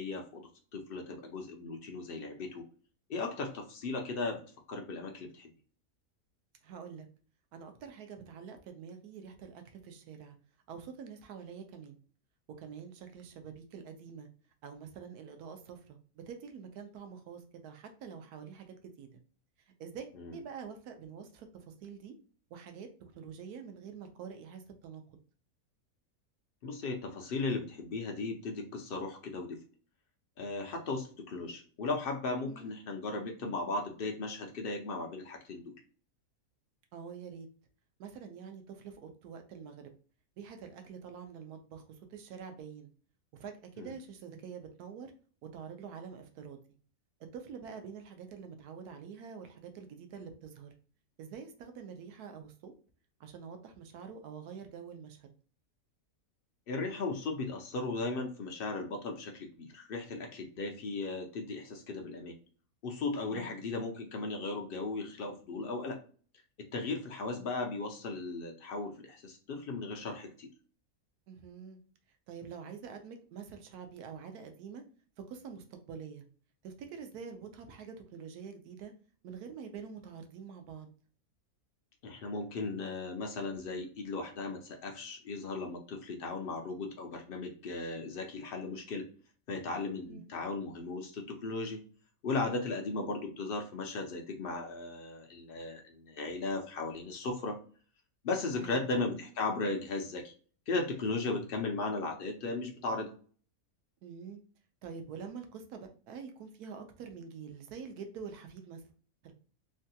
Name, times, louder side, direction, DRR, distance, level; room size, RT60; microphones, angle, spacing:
voice 1, 0.0-2.6 3.1-4.4 4.7-5.5 20.2-20.3 26.6-29.6 30.4-35.7 43.8-43.9 56.7-62.3 62.8-66.0 66.6-70.5 82.0-89.1 89.5-91.8 92.2-97.6 98.2-100.3 100.7-103.1, left 3 dB, 70° left, 3 dB, 0.5 m, -36 dB
voice 2, 6.6-7.1 7.5-10.4 10.7-12.0 12.6-14.3 14.6-19.2 19.8-22.2 22.5-22.9 23.1-25.2 32.4-32.8 36.9-37.5 38.0-39.9 40.4-42.9 43.4-45.1 45.5-46.6 47.3-50.7 51.2-52.7 53.2-55.3 63.3-63.6 71.3-71.8 72.3-74.8 75.3-76.2 76.6-78.9 79.2-80.9 90.0-90.3 98.6-99.0 104.0-104.4 104.8-108.8 109.2-109.3, right 6 dB, 90° right, 6 dB, 1.2 m, -46 dB
3.3 x 2.7 x 2.2 m, 0.42 s
omnidirectional pair, 1.6 m